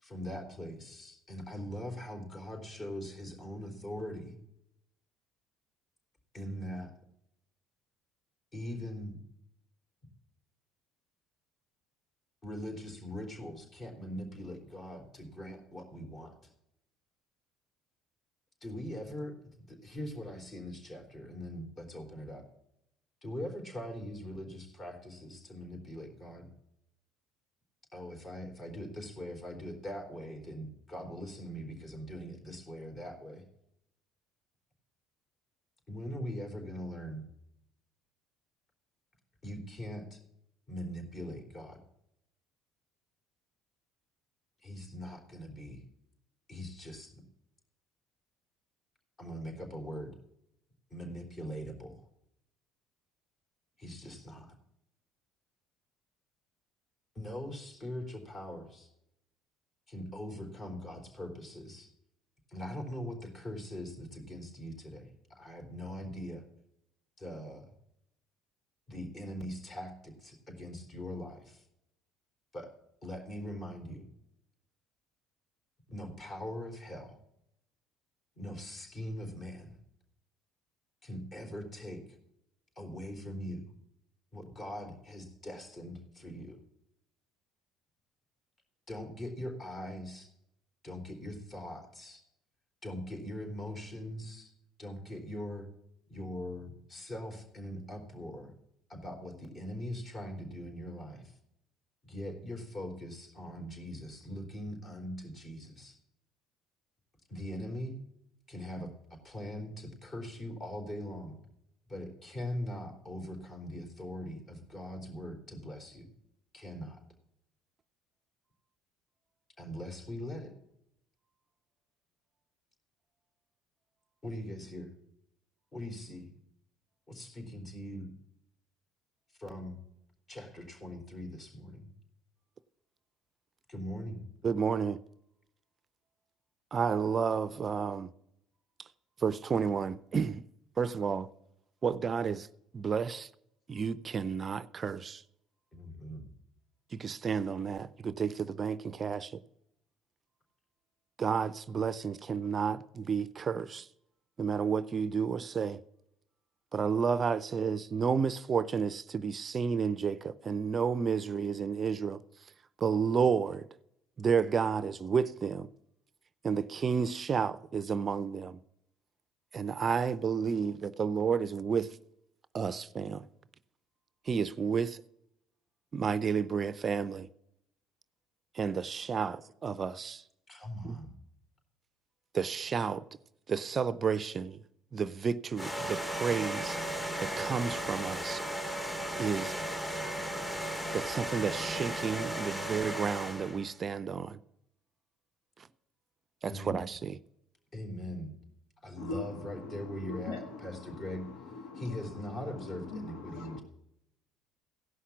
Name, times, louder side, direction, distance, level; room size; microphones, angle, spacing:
voice 1, 0.0-4.4 6.3-6.9 8.5-9.2 12.4-16.3 18.6-22.4 23.2-26.5 27.9-33.4 35.9-37.3 39.4-40.2 40.7-41.8 44.6-45.8 46.5-47.1 49.2-50.2 50.9-52.0 53.8-54.5 57.2-58.9 59.9-61.9 62.5-66.4 67.2-67.7 68.9-71.6 72.5-72.7 73.0-74.1 75.9-77.2 78.4-79.8 81.0-82.2 82.8-83.7 84.3-86.6 88.9-90.3 90.8-92.2 92.8-94.5 94.8-95.7 96.1-98.5 98.9-101.3 102.0-106.0 107.3-108.0 108.5-111.4 111.9-116.1 116.5-117.0 119.6-120.5 124.2-124.9 125.7-126.3 127.1-128.1 129.4-129.8 130.3-131.9 133.7-134.3 145.7-146.3 180.5-181.1 189.8-190.0 196.5-196.8 197.7-198.3 198.8-201.2 201.7-203.6, equal, 35° left, 3.8 m, -41 dB
voice 2, 134.4-135.0 136.7-138.1 138.8-138.9 139.2-140.4 140.8-141.3 141.8-142.5 142.7-143.3 143.7-145.2 146.9-149.4 151.2-153.9 154.4-155.8 156.7-162.2 162.8-163.7 164.2-165.7 166.4-168.6 169.5-172.0 172.5-173.3 174.3-175.0 175.9-177.3 178.5-180.2 180.8-181.0 182.3-183.0 183.5-184.6 184.9-186.8 187.2-188.4 189.2-189.6 190.9-194.4 196.4-197.2, right 6 dB, 40° right, 0.5 m, -31 dB
sound 1, 185.6-193.7, right 1 dB, 15° left, 1.3 m, -35 dB
voice 3, 199.0-203.6, left 4 dB, 85° left, 1.4 m, -42 dB
16.5 x 5.8 x 6.1 m
supercardioid pair, 80°, 0 cm